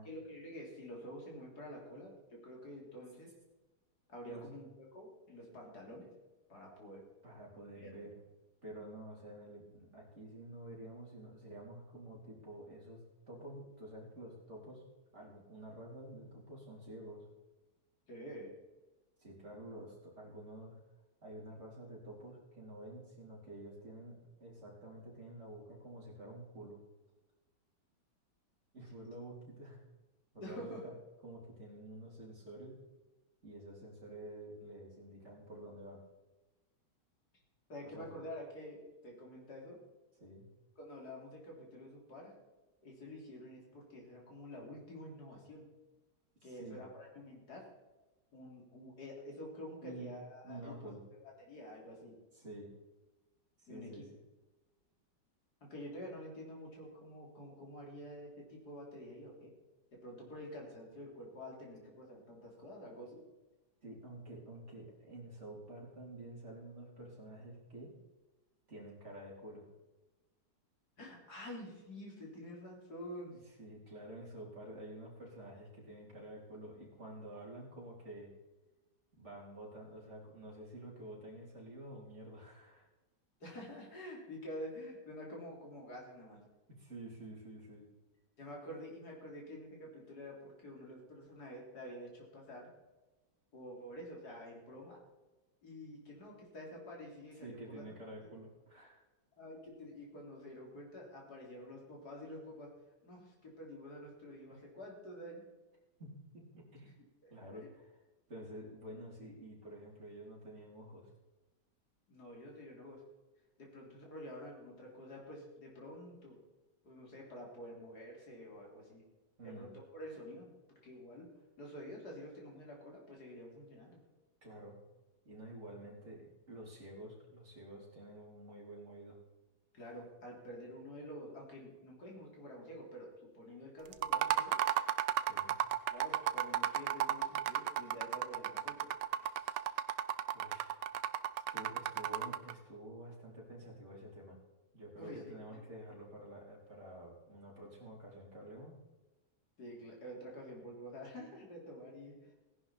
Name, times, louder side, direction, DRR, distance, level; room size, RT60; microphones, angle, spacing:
voice 1, 0.0-3.3 4.1-6.1 6.5-7.0 7.8-7.9 18.1-18.5 30.4-30.8 37.7-39.8 40.8-42.3 42.8-45.7 46.4-47.7 48.3-52.2 53.7-54.0 55.6-59.5 59.9-63.2 71.0-73.4 83.4-86.4 88.4-92.7 93.5-95.0 95.6-97.9 98.2-98.3 99.4-102.7 103.0-105.4 106.8-106.9 107.2-107.7 112.1-113.0 113.6-116.4 116.8-119.0 119.4-120.5 120.8-121.3 121.6-124.0 129.7-134.6 135.9-138.9 145.0-145.7 149.6-152.2, equal, 60° left, -1 dB, 3.8 m, -48 dB
voice 2, 7.2-8.2 8.6-13.0 13.3-14.9 15.1-17.2 19.2-20.8 21.2-26.8 28.7-29.8 30.3-30.9 31.2-32.8 33.4-36.0 37.8-38.1 40.2-40.4 46.4-46.8 49.8-50.1 50.4-51.0 52.3-52.7 53.6-54.1 63.8-67.9 68.7-69.7 73.3-78.3 79.1-82.9 86.8-87.8 97.4-99.0 104.5-104.6 106.0-106.9 107.3-107.9 108.3-111.1 119.4-119.7 124.4-124.8 125.2-129.2 135.2-135.5 139.2-139.8 140.3-140.7 141.5-144.4 144.7-148.8, right 1 dB, 40° right, -4 dB, 4.2 m, -50 dB
sound 1, 133.9-142.5, right 11 dB, 80° right, 1.3 m, -34 dB
17.0 x 11.0 x 4.3 m, 1.1 s
omnidirectional pair, 1.9 m